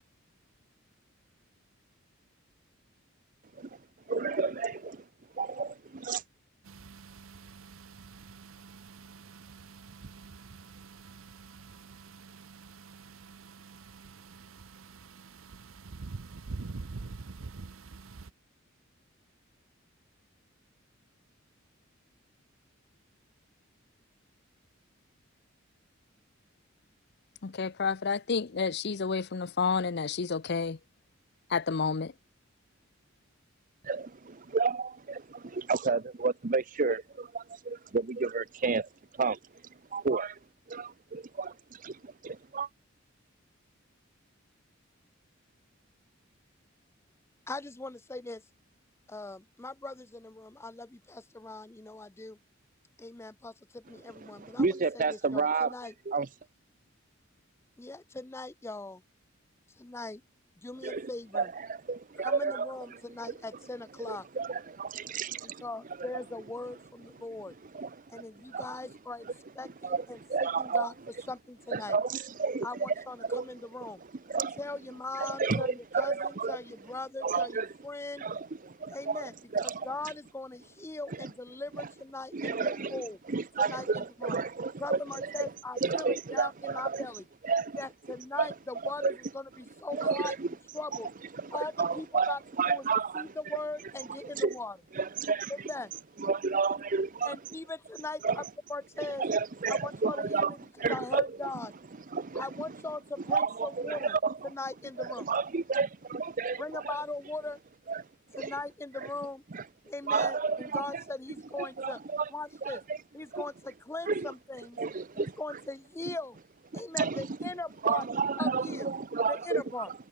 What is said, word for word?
Okay, Prophet, I think that she's away from the phone and that she's okay at the moment. Okay, I just want to make sure that we give her a chance to come forth. I just want to say this. Um, my brother's in the room. I love you, Pastor Ron. You know I do. Amen, Apostle Tiffany, everyone. But I you said Pastor this, Rob. Tonight, I'm... Yeah, tonight, y'all. Tonight, do me a favor. Come in the room tonight at ten o'clock. Because there's a word from the Lord. And if you guys are expecting and seeking God for something tonight, I want y'all to come in the room. Tell your mom, tell your cousin, tell your brother, tell your friend. Amen. Because God is going to heal and deliver tonight and make whole tonight in the room. Brother Martez, I feel it down in my belly that tonight the waters is going to be so high and troubled. All the people got to do is receive the word and get in the water. Amen. And even tonight, Pastor Martez, I want y'all to hear me because I heard God. I want y'all to bring some water tonight in the room. Bring a bottle of water tonight in the room. Amen. And God said he's going to, watch this, he's going to cleanse some things. He's going to heal, amen, the inner part of you, the inner part.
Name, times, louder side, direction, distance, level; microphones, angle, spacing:
voice 1, 4.1-5.0 5.4-6.2 33.8-38.9 39.2-39.4 39.9-40.4 40.7-42.7 54.2-55.7 56.1-56.3 60.8-63.0 64.0-65.6 67.7-68.2 68.5-68.7 69.2-69.3 69.6-70.9 71.7-73.6 73.8-74.6 75.2-76.6 77.2-77.7 78.2-79.9 81.1-81.3 81.7-81.9 82.3-83.0 83.3-85.5 85.8-87.1 87.4-87.8 88.4-88.5 88.8-89.1 89.9-90.5 91.3-91.5 91.8-93.3 94.3-94.5 94.9-95.5 96.2-97.4 98.2-98.5 99.0-101.3 102.1-102.6 103.3-104.5 105.0-107.0 107.9-108.0 108.3-108.5 109.0-109.1 109.5-109.6 110.1-111.0 111.6-112.3 112.6-113.0 113.3-113.4 114.1-114.3 114.8-115.3 116.1-116.2 116.7-117.3 117.8-119.6, right 4 dB, 40° right, 0.7 m, -31 dB
sound 1, 6.6-18.3, right 3 dB, 85° right, 0.8 m, -46 dB
voice 2, 27.4-30.8 31.5-32.1, left 5 dB, 55° left, 0.6 m, -30 dB
voice 3, 47.5-48.4 49.1-52.4 53.0-55.9 57.8-59.0 59.8-60.2 60.6-61.5 62.2-64.3 65.6-67.5 68.1-69.3 69.6-70.9 71.3-72.0 72.6-74.0 74.6-78.2 78.9-79.3 79.6-83.2 83.6-84.4 84.8-87.2 87.8-90.3 90.7-91.1 91.5-92.4 92.7-92.8 93.1-94.8 95.5-95.9 97.2-98.4 98.7-99.2 99.7-100.6 100.9-101.7 102.3-104.2 104.4-105.3 106.6-107.6 108.4-109.4 109.9-112.0 112.3-112.8 113.1-114.8 115.2-116.4 116.7-118.1 118.4-118.9 119.3-119.9, left 2 dB, 15° left, 0.5 m, -40 dB
head